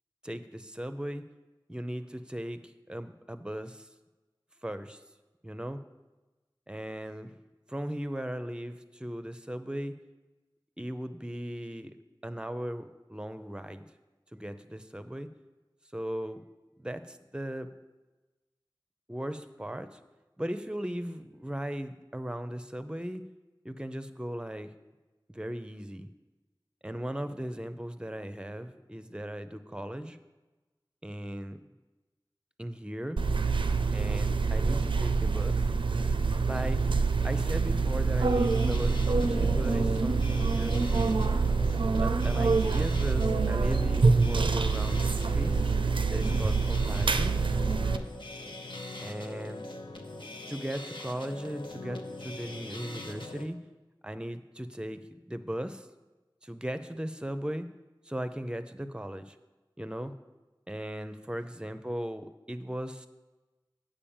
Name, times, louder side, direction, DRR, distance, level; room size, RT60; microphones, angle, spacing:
voice 1, 0.2-1.2 1.7-3.9 4.6-5.0 5.4-5.8 6.7-7.4 7.7-10.0 10.8-11.9 12.2-13.9 14.3-15.3 15.9-16.4 16.8-17.7 19.1-20.0 20.4-23.2 23.6-24.7 25.3-26.1 26.8-30.2 31.0-31.6 32.6-33.2 33.9-35.7 36.5-36.9 37.2-41.2 42.0-45.7 46.1-47.3 49.0-49.6 50.5-53.6 54.0-55.9 56.4-57.7 58.1-59.4 59.8-60.1 60.7-63.1, right 1 dB, 10° right, 10 dB, 0.6 m, -37 dB
sound 1, 33.2-48.0, right 4 dB, 85° right, 0.4 m, -26 dB
sound 2, 38.1-53.5, left 2 dB, 75° left, 0.9 m, -41 dB
8.6 x 5.3 x 7.1 m, 1.2 s
wide cardioid pair, 45°, 8 cm